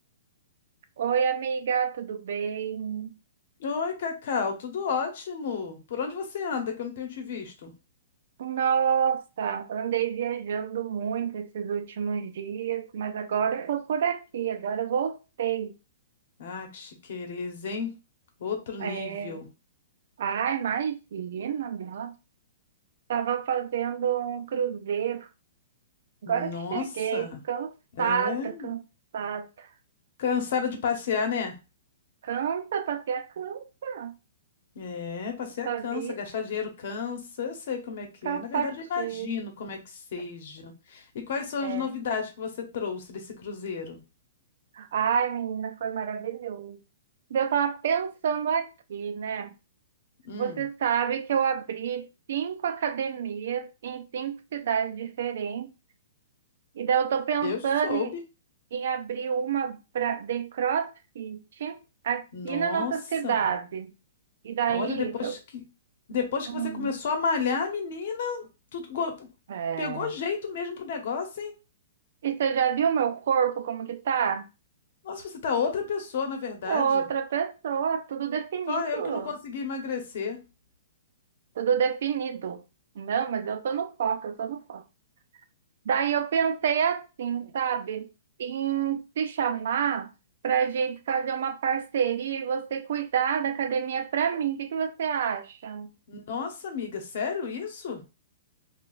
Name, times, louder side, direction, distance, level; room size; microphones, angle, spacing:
voice 1, 1.0-3.1 8.4-15.7 18.8-19.4 20.2-22.1 23.1-25.3 26.2-28.8 29.1-29.7 32.2-34.1 35.7-36.2 38.2-39.3 41.6-41.9 44.7-46.8 47.3-49.5 50.4-55.7 56.7-58.1 58.7-63.9 64.4-65.3 66.5-66.9 69.5-70.1 72.2-74.5 76.6-79.3 81.6-82.6 83.0-84.8 85.9-88.1 88.4-90.1 90.4-95.9, right 7 dB, 65° right, 0.5 m, -28 dB
voice 2, 3.6-7.7 16.4-17.9 18.4-19.5 26.3-26.8 27.1-27.4 27.9-28.7 30.2-31.5 34.7-44.0 50.2-50.6 57.4-58.2 62.3-62.9 63.2-63.5 64.7-65.6 66.1-69.3 69.8-71.5 75.0-77.0 78.7-80.4 96.1-98.0, left 5 dB, 60° left, 0.9 m, -32 dB
3.8 x 2.3 x 2.5 m
hypercardioid pair, 150°, 0 cm